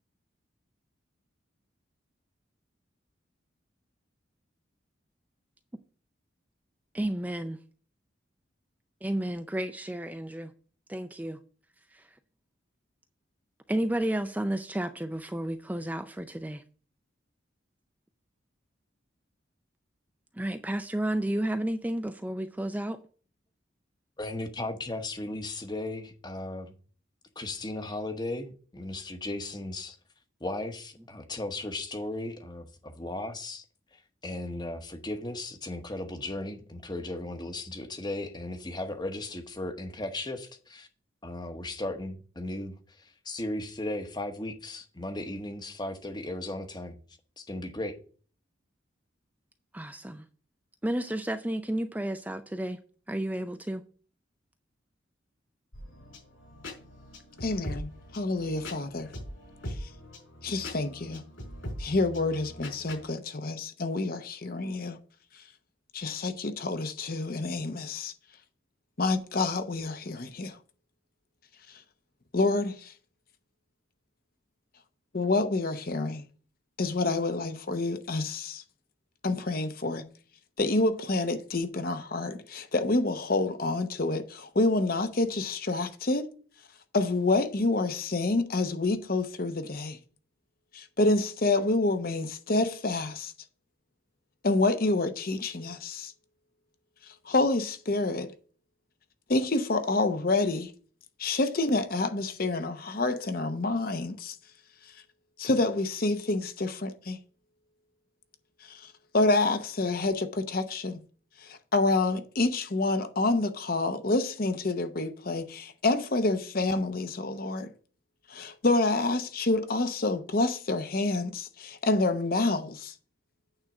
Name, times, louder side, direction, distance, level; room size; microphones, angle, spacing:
voice 1, 6.9-7.6 9.0-10.5 10.9-11.4 11.9-12.0 13.7-16.6 20.4-23.0 49.7-50.2 50.8-52.8 53.1-53.8, right 1 dB, 10° right, 0.4 m, -31 dB
voice 2, 24.2-26.7 27.4-30.0 30.4-33.6 33.9-40.9 41.2-46.9 47.4-48.0, left 2 dB, 20° left, 1.0 m, -36 dB
sound 1, 55.7-63.0, left 1 dB, 85° left, 4.4 m, -42 dB
voice 3, 57.4-59.1 59.8-59.9 60.4-61.2 61.8-65.0 65.9-68.1 69.0-70.6 72.3-72.9 75.1-76.3 76.8-78.6 79.2-80.0 80.6-86.3 86.9-90.0 90.7-93.3 94.4-96.1 97.2-98.3 99.3-100.7 101.2-104.4 105.4-107.2 108.6-111.0 111.4-117.7 118.3-122.9, left 2 dB, 50° left, 0.8 m, -28 dB
8.9 x 3.7 x 7.0 m
head